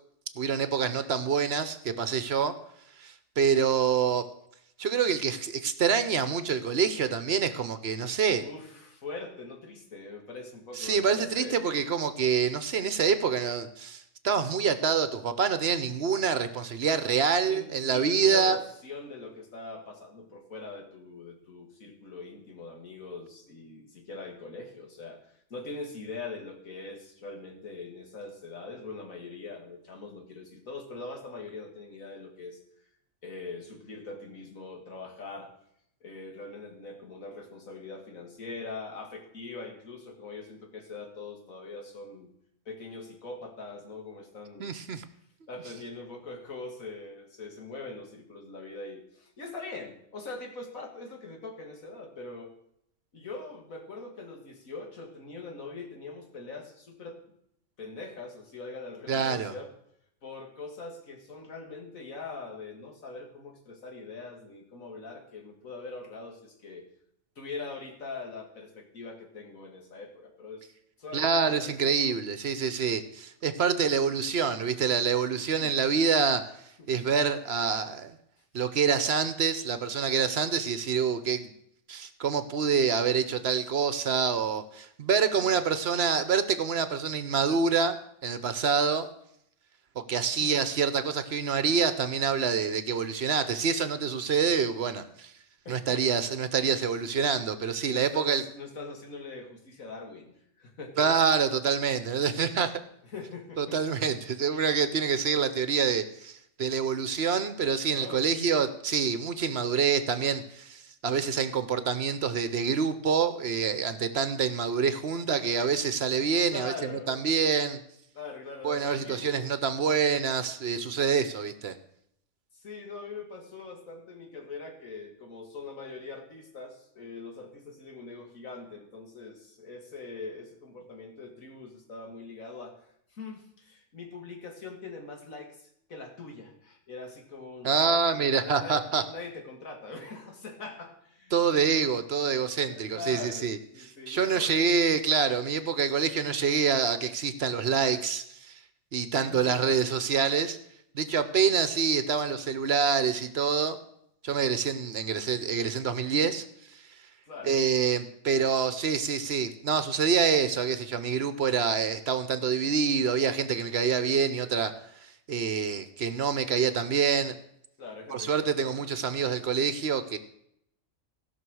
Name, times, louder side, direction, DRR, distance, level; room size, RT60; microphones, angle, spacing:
voice 1, 0.4-2.6 3.0-4.2 4.8-8.4 10.8-18.6 44.6-45.0 59.1-59.5 71.1-76.4 76.9-78.1 78.5-81.5 81.9-89.1 90.0-95.3 95.7-98.4 101.0-102.7 103.6-116.7 117.1-117.8 118.6-121.7 137.6-139.0 141.3-143.6 144.1-148.6 148.9-150.6 150.9-153.8 154.2-156.4 157.4-164.7 165.0-167.3 168.1-170.2, right 6 dB, 55° right, 11 dB, 1.0 m, -26 dB
voice 2, 8.4-11.7 17.4-17.7 17.9-32.6 33.2-35.5 36.0-42.3 42.7-44.7 45.5-52.5 53.1-57.2 57.8-59.7 60.2-66.9 67.4-70.7 71.0-72.2 75.4-75.7 76.8-76.9 85.4-85.7 90.4-90.6 95.7-96.1 97.1-97.3 97.9-101.1 103.0-103.8 104.7-105.0 107.9-108.3 116.5-117.2 118.1-119.4 122.5-141.9 142.6-144.7 149.1-149.8 157.2-157.6 167.8-169.7, left 3 dB, 90° left, 3 dB, 2.3 m, -42 dB
16.0 x 5.9 x 6.2 m, 0.72 s
omnidirectional pair, 1.4 m